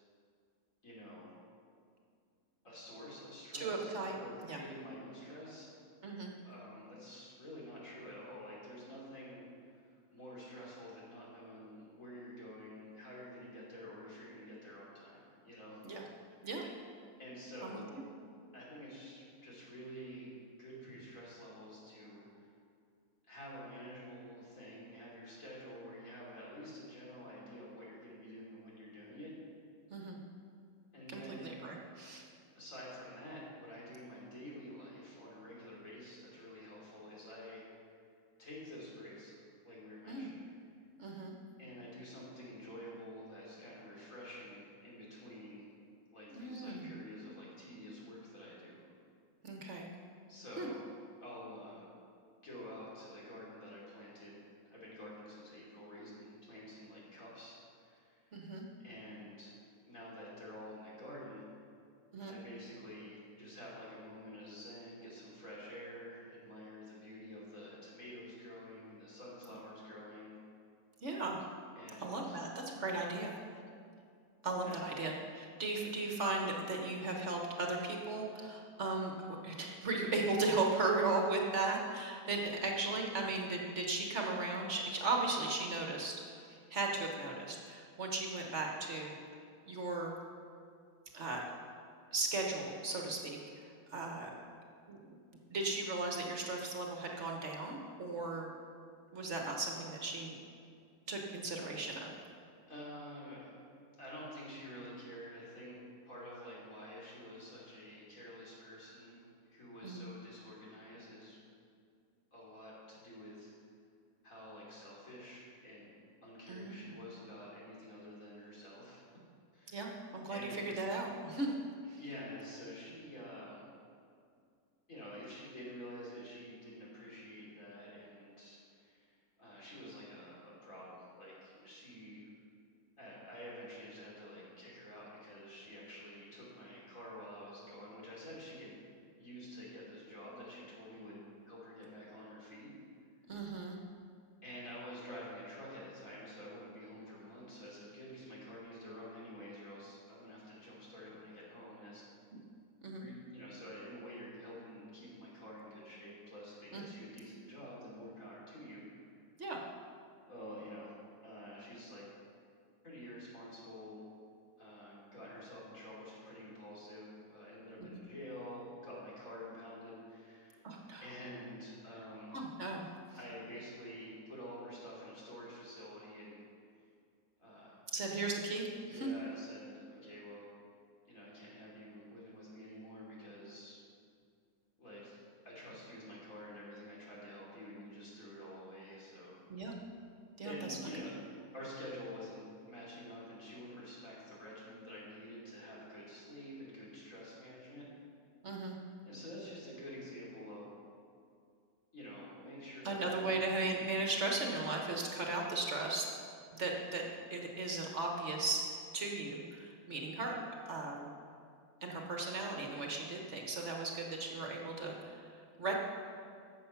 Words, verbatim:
a source of Too stress uptight? or Yeah. feeding my own stress, Mhm. um, that's really not true at all. Like, there's nothing more stressful than not knowing where you're going, how you're gonna get there, or if you're gonna get there on time, you know? Yeah. Yeah. And I'm with so, you. I think it's just really good for your stress levels to have a manageable thing, have your schedule where you have at least a general idea of what you're gonna be doing and when you're doing it. Mhm. And Completely then agree. aside from that, what I do in my daily life on a regular basis that's really helpful is I take those breaks, like we were Mm. mentioning, Mhm. and I do something enjoyable that's kind of refreshing in between like these like Mm. periods of like tedious work that I do. Okay. Hmm. So I'll uh, go out to the garden that I planted. I've been gardening since April, raising plants in like cups. Mhm. And now that they're all in the garden, Mhm. I basically just have like a moment of zen, get some fresh air, admire the beauty of the tomatoes growing and the sunflowers growing. Yeah. I love And that. That's a great idea. I love that yeah, idea. Do you do you find that you have helped other people? Um, w were you able to help her at all with that? And actually, I mean, did did she come around? She obviously, she noticed, had to have noticed when she went back to your, uh, schedule, so to speak. Uh, did she realize that your stress level had gone down, or was that not something that she took consideration of? uh, I don't think she really cared. I think part of like why she was such a careless person who was Mhm. so disorganized is a lot to do with how like selfish and uncaring she Mm. was about anything other than herself. Yeah, I'm glad you figured And that out. yeah, so she um you know, if she did realize it, she didn't appreciate that, and uh, she was like a, a problem. Like she, I, I eventually just had to like kick her out because she actually took my car while I was gone, which I said she could use to get this job that she told me would help her get back on her feet. Mhm. And I was driving a truck at the time, so I wouldn't be home for months. So I said, good, because my car needs to run anyways, or else I'm gonna have to jump start it when I get home. And it's Mhm. re- you know, so in a way, you're helping keep my car in good shape. Plus, if it Mm. gets you a decent job, then more power to you. Yeah. Well, you know, uh, she's like pretty irresponsible. Uh, got herself in trouble. She's pretty impulsive. Uh, ended up in Mhm. jail. Got my car impounded, Oh, no. and um, Oh, no. I basically put all of her stuff in a storage facility and uh, Said, "Here's the key." yeah, I said, okay, well, you know, I can't have you living with me anymore because like I trusted you with my car and everything. I tried to help you and you just threw it all away. So, Yeah. Yeah, and that's not you good. know, our schedule wasn't matching up and she wouldn't respect the regimen that I needed to have good sleep and good stress management. Mhm. And so that's just a good example of, you know, make sure that Another way to you man manage stress in your life is to cut out the stress that that it isn't obvious to you, meaning her, um, and her personality and the way she did things. So that was good that you were able to rec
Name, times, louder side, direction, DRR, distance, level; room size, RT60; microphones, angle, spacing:
voice 1, 0.8-1.3 2.6-5.7 6.4-16.4 17.2-18.0 18.5-22.5 23.3-29.3 30.9-31.6 32.5-37.7 38.4-39.4 39.6-40.5 41.6-45.7 46.1-48.8 50.3-50.8 51.2-51.9 52.4-58.3 58.8-59.6 59.8-61.5 62.3-70.4 71.8-72.4 74.6-74.8 102.7-103.5 104.0-105.8 106.0-109.2 109.5-111.4 112.3-113.5 114.2-115.9 116.2-119.0 119.5-119.9 120.3-120.8 122.0-123.7 124.9-132.3 133.0-138.8 139.2-142.7 144.4-152.0 153.0-158.8 160.3-160.9 161.2-162.1 162.8-164.0 164.6-170.7 171.0-172.4 173.2-176.4 177.4-177.8 178.9-180.5 181.1-183.8 184.8-185.2 185.4-189.4 190.4-191.2 191.5-197.9 199.0-200.7 201.9-203.5, equal, 60° left, -6 dB, 3.6 m, -49 dB
voice 2, 3.5-4.1 4.4-4.6 6.0-6.3 15.8-16.0 16.4-16.6 17.6-18.0 29.9-30.2 31.1-32.3 40.1-40.3 41.0-41.3 46.3-46.9 49.4-49.9 50.6-50.7 58.3-58.6 62.1-62.4 71.0-71.4 72.0-73.4 74.4-89.2 89.7-90.2 91.1-91.4 92.1-94.3 94.9-95.2 95.5-98.5 99.1-100.4 101.1-102.1 109.8-110.0 116.5-116.9 119.7-121.5 121.9-122.0 143.3-143.8 152.8-153.0 156.7-156.8 159.4-159.6 170.6-171.0 172.3-172.9 177.9-179.1 189.5-189.7 190.4-190.8 198.4-198.8 202.8-206.1 206.5-211.1 211.8-215.8, right 3 dB, 50° right, 1 dB, 1.4 m, -37 dB
12.5 x 7.8 x 5.7 m, 2.3 s
omnidirectional pair, 1.6 m